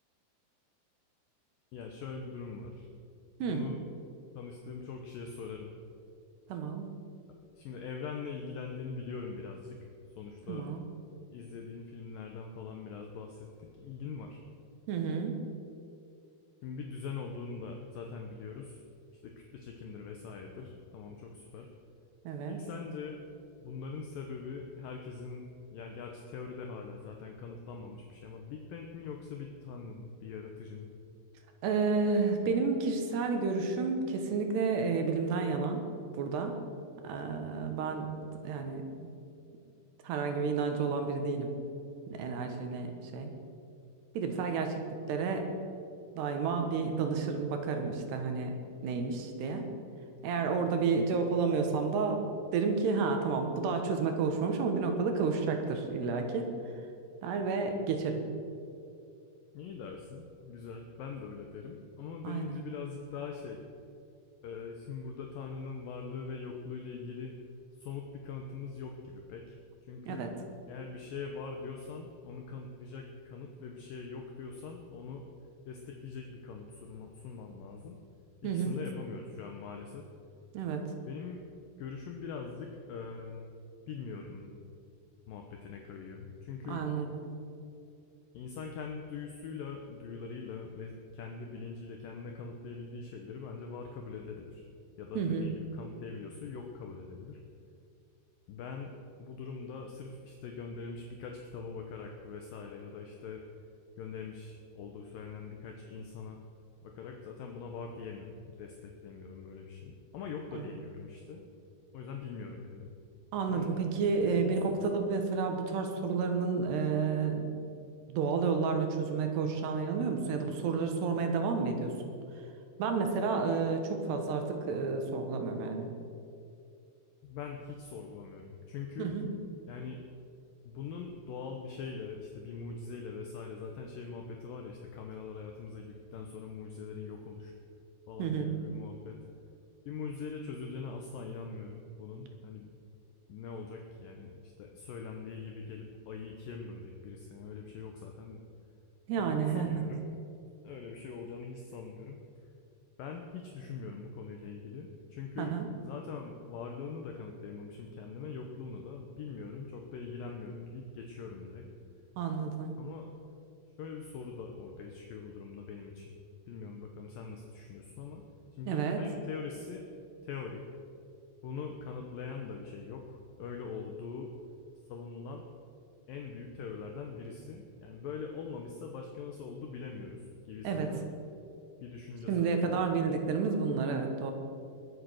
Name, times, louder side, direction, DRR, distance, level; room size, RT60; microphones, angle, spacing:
voice 1, 1.7-2.9 3.4-3.8 4.3-5.7 7.5-9.9 10.2-10.7 11.3-14.4 16.6-18.8 19.1-21.7 22.5-23.2 23.6-25.4 25.7-30.9 59.5-63.6 64.4-67.3 67.8-70.3 70.7-75.2 75.7-78.0 78.4-80.1 81.1-81.4 81.8-83.5 83.9-84.5 85.3-86.8 88.3-94.6 95.0-97.4 98.5-98.9 99.2-103.4 104.0-106.4 106.8-111.4 111.9-113.0 113.5-113.7 114.1-114.5 127.2-129.1 129.6-130.0 130.6-137.5 138.1-139.2 139.9-142.7 143.3-148.4 149.2-150.0 150.6-152.2 153.0-155.5 155.8-161.6 162.8-163.1 163.8-166.1 166.5-168.2 168.5-169.8 170.2-170.6 171.4-174.3 174.9-175.5 176.1-181.0 181.8-182.9, left 5 dB, 70° left, 2 dB, 2.4 m, -42 dB
voice 2, 6.5-6.9 10.5-10.8 14.9-15.3 22.3-22.6 31.6-35.8 36.1-36.6 37.0-38.1 38.4-39.1 40.0-41.5 42.1-43.3 44.2-44.8 45.1-45.4 46.2-48.6 48.8-49.7 50.2-52.2 52.5-56.5 57.2-58.2 62.2-62.6 70.1-70.3 78.4-78.8 80.5-80.8 86.7-87.2 95.2-95.5 110.5-110.7 113.3-117.5 118.1-122.1 122.8-125.9 129.0-129.3 138.2-138.6 149.1-149.8 155.4-155.7 162.2-162.8 168.7-169.0 180.7-180.9 182.3-184.3, right 5 dB, 85° right, 5 dB, 3.6 m, -31 dB
21.0 x 7.9 x 6.4 m, 2.5 s
omnidirectional pair, 4.7 m